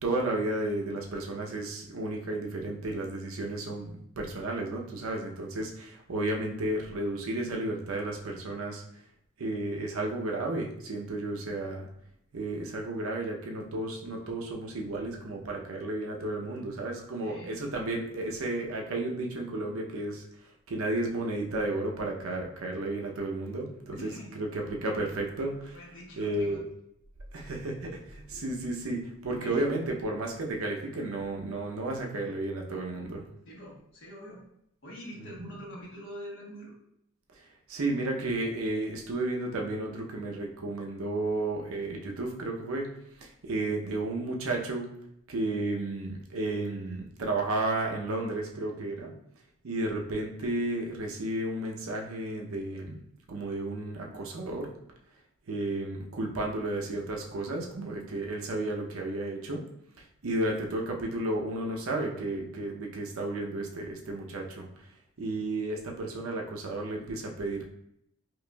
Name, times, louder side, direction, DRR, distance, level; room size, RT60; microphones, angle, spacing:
voice 1, 0.0-8.8 9.4-11.9 12.3-20.2 20.7-25.8 26.2-26.7 27.3-33.2 35.2-35.5 37.4-42.9 43.2-44.9 45.3-49.1 49.6-53.0 53.3-54.7 55.5-59.6 60.0-64.9 65.2-67.7, right 2 dB, 70° right, 0 dB, 0.7 m, -33 dB
voice 2, 17.2-17.5 23.9-24.3 25.7-26.7 29.3-29.7 33.5-34.4 34.8-36.8, equal, 60° left, -4 dB, 1.1 m, -44 dB
4.8 x 2.5 x 2.2 m, 0.76 s
head